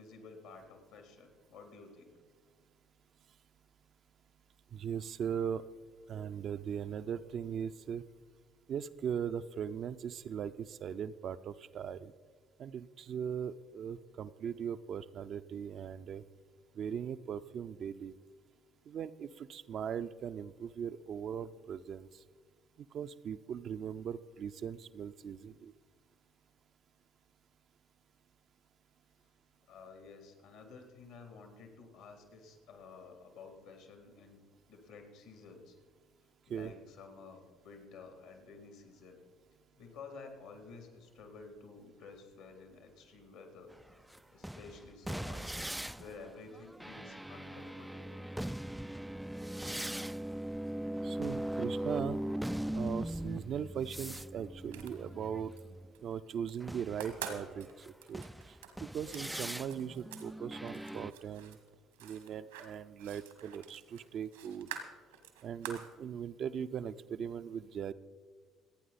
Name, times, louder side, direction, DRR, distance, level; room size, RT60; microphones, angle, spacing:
voice 1, 0.0-2.2 29.7-34.4 34.7-35.8 36.5-39.2 39.8-43.8 44.3-45.6 46.0-48.3, left 4 dB, 70° left, 5 dB, 2.9 m, -52 dB
voice 2, 4.7-5.6 6.1-8.0 8.7-12.1 12.6-16.2 16.7-18.1 18.9-22.1 22.9-25.7 36.5-36.7 51.0-52.2 52.7-55.5 56.0-57.7 58.1-58.6 58.8-61.6 62.0-64.8 65.4-67.9, right 8 dB, 50° right, 10 dB, 0.5 m, -39 dB
sound 1, 43.7-55.9 56.6-61.1, right 1 dB, 5° right, 0.3 m, -40 dB
sound 2, 54.6-55.6 55.9-56.6 56.9-60.3 60.5-65.9, right 7 dB, 85° right, 1.6 m, -47 dB
27.0 x 9.2 x 4.1 m, 1.5 s
hypercardioid pair, 55°, 0 cm